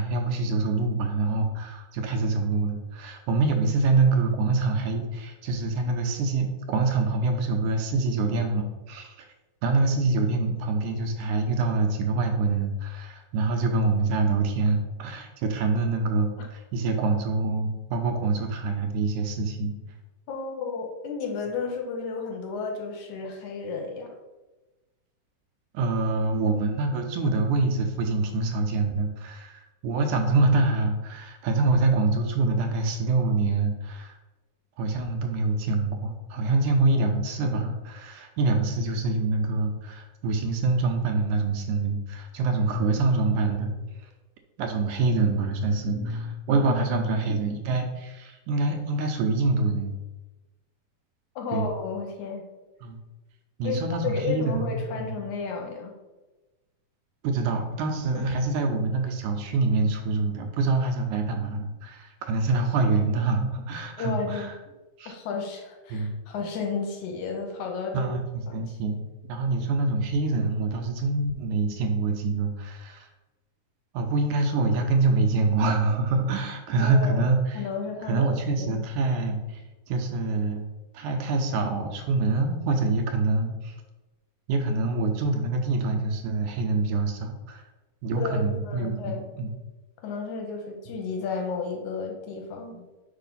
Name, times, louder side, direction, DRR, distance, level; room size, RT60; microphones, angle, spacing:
voice 1, 0.0-9.3 9.6-19.8 25.7-34.2 34.8-44.1 44.6-49.9 51.5-51.7 52.8-53.0 53.6-55.1 57.2-64.6 65.0-65.2 65.9-66.2 67.9-69.0 69.3-73.1 73.9-77.7 78.0-79.6 79.9-80.6 80.9-83.8 84.5-87.6 88.0-89.5, right 3 dB, 80° right, 4 dB, 1.9 m, -25 dB
voice 2, 20.3-24.1 51.4-52.5 53.6-55.9 58.1-58.2 64.0-64.5 65.1-68.1 68.5-69.0 76.7-77.3 77.5-78.3 78.6-78.8 88.2-89.3 90.0-92.9, left 5 dB, 70° left, 2 dB, 2.0 m, -33 dB
4.9 x 4.6 x 5.3 m, 1.1 s
omnidirectional pair, 3.8 m